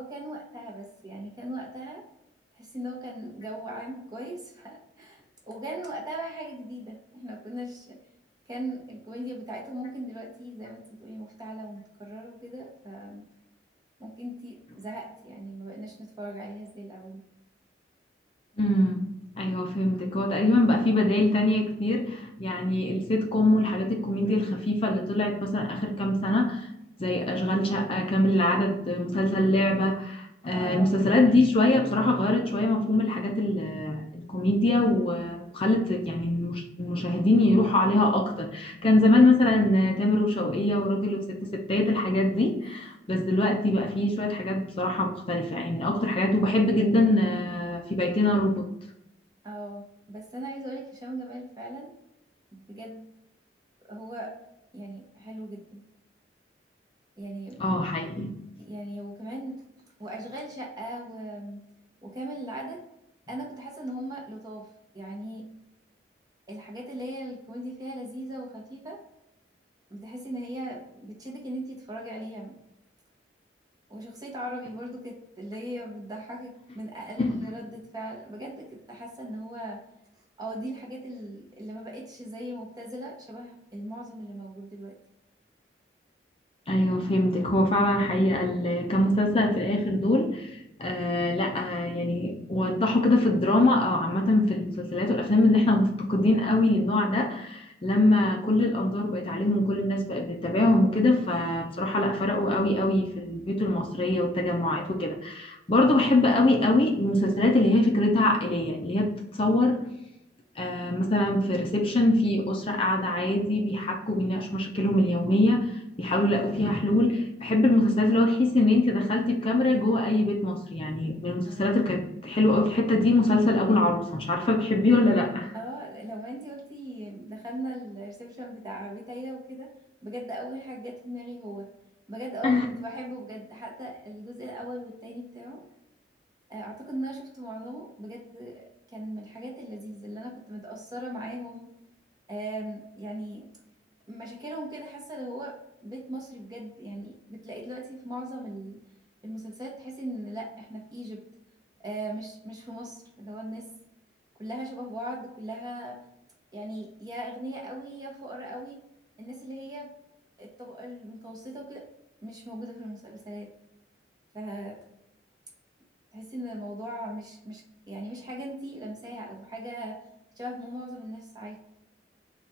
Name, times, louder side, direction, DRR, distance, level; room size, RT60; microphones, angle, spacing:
voice 1, 0.0-2.0 2.5-8.0 8.5-13.2 14.0-17.2 30.5-31.1 42.6-42.8 49.4-49.8 50.1-51.9 52.5-53.1 53.8-54.3 54.7-55.8 57.2-57.7 58.6-59.6 60.0-61.6 62.0-62.8 63.3-64.7 64.9-65.5 66.5-69.0 69.9-72.5 73.9-79.8 80.4-84.9 121.5-122.0 125.5-129.7 130.0-131.7 132.1-135.6 136.5-138.6 138.9-141.7 142.3-143.5 144.1-145.5 145.8-148.8 149.2-151.2 151.8-153.6 154.4-156.0 156.5-158.8 159.2-159.9 160.4-161.8 162.2-163.5 164.3-164.8 166.1-167.6 167.9-170.0 170.4-171.6, right 1 dB, 20° right, -2 dB, 1.0 m, -39 dB
voice 2, 18.6-19.0 19.4-26.7 27.0-48.6 57.6-58.4 77.2-77.3 86.7-109.8 110.6-125.5 132.4-132.7, left 1 dB, 30° left, 2 dB, 0.5 m, -24 dB
4.0 x 2.4 x 4.2 m, 0.85 s
head